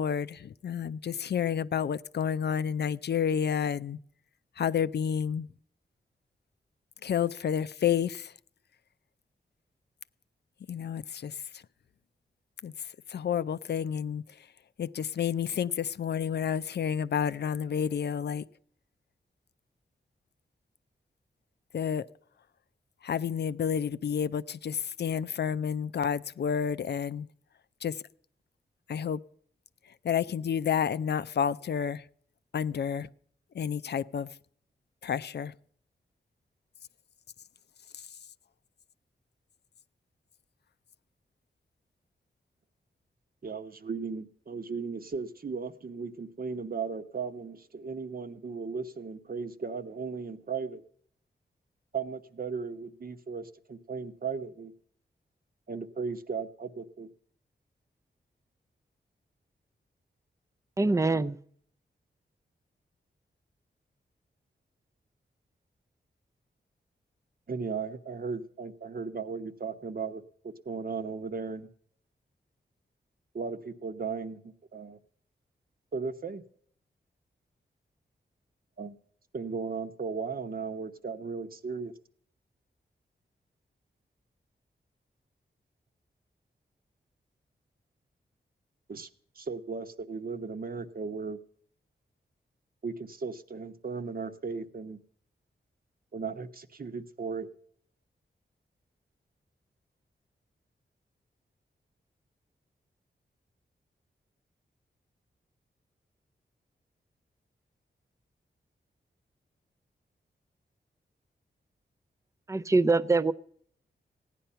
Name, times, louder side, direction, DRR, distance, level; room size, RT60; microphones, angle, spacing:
voice 1, 0.0-4.0 4.6-5.5 7.0-8.3 10.7-11.6 12.6-12.7 13.1-14.2 14.8-18.4 21.7-22.1 23.0-27.3 27.8-28.0 28.9-29.2 30.0-32.0 32.5-33.1 33.5-34.3 35.0-35.5, left 8 dB, 65° left, 15 dB, 0.5 m, -30 dB
voice 2, 43.4-50.8 51.9-54.7 55.7-57.1 67.5-71.7 73.3-75.0 75.9-76.4 78.8-79.0 79.3-81.9 88.9-89.1 89.3-91.4 92.8-95.0 96.1-97.5, right 5 dB, 55° right, 9 dB, 1.0 m, -36 dB
voice 3, 60.8-61.4 112.5-113.3, right 3 dB, 15° right, 13 dB, 0.5 m, -24 dB
15.5 x 10.0 x 5.6 m, 0.63 s
cardioid pair, 70°, 18 cm